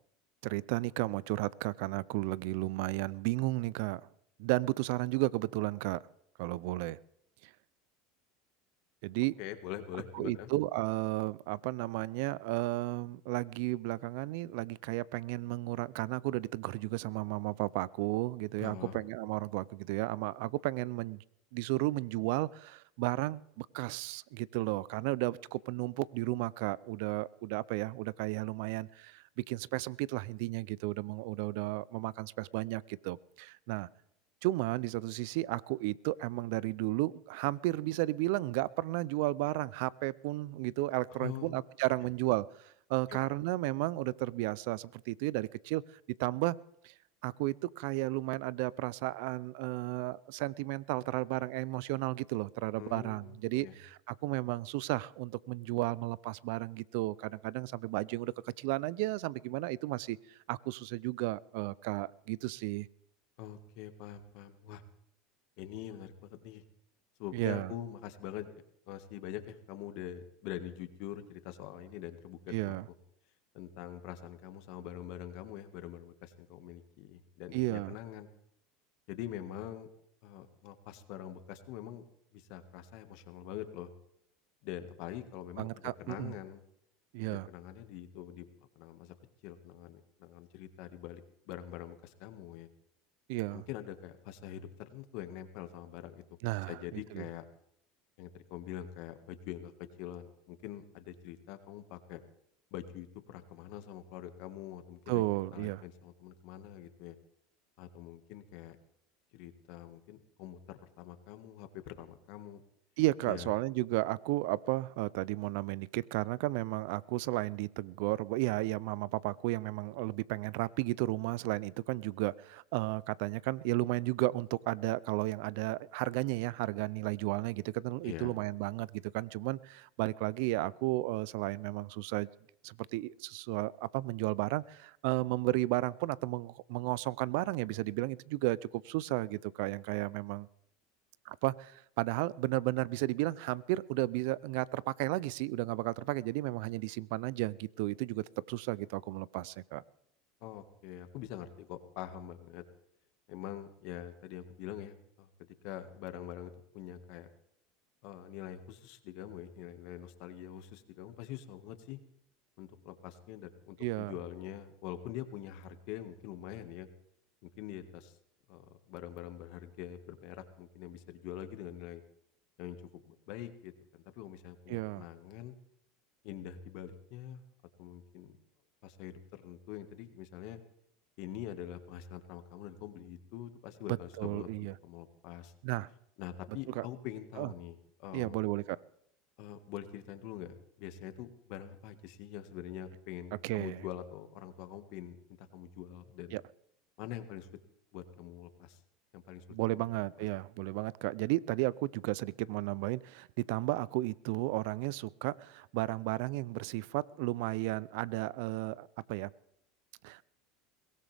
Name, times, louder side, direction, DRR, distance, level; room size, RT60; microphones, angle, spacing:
voice 1, 0.4-4.0 4.4-6.0 6.4-7.0 9.0-9.3 10.1-21.2 21.5-33.9 34.4-45.8 46.2-46.6 46.8-46.9 47.2-62.9 67.3-67.7 72.5-72.8 77.5-78.0 85.6-86.3 87.1-87.5 93.3-93.6 96.4-97.3 105.1-105.8 113.0-132.3 132.6-140.5 141.3-149.8 163.8-164.1 174.7-175.0 184.2-184.7 185.6-185.9 186.8-186.9 187.4-187.5 188.1-188.8 193.4-193.8 196.3-196.4 199.5-209.3 210.0-210.2, right 19 dB, 75° right, 22 dB, 0.5 m, -33 dB
voice 2, 9.4-10.5 18.6-19.0 41.2-41.6 43.1-43.2 52.8-53.7 63.4-64.8 65.6-66.6 67.2-68.5 68.9-72.8 73.5-78.3 79.1-79.9 80.2-82.0 82.3-83.9 84.6-86.6 87.2-88.5 88.8-89.1 89.4-92.7 93.5-96.2 96.7-97.4 98.2-99.7 100.0-102.2 102.7-105.2 105.5-107.2 107.8-108.8 109.3-112.6 113.3-113.5 128.0-128.3 150.4-152.6 153.3-157.3 158.0-162.0 162.6-166.9 167.4-168.1 168.5-172.0 172.6-175.6 176.2-177.4 177.8-178.3 178.8-180.6 181.2-185.5 186.2-188.4 189.4-196.4 197.0-197.5 197.9-198.8 199.1-199.4 199.7-199.9, left 11 dB, 65° left, 9 dB, 1.8 m, -44 dB
22.5 x 17.5 x 3.5 m, 0.72 s
supercardioid pair, 115°, 0 cm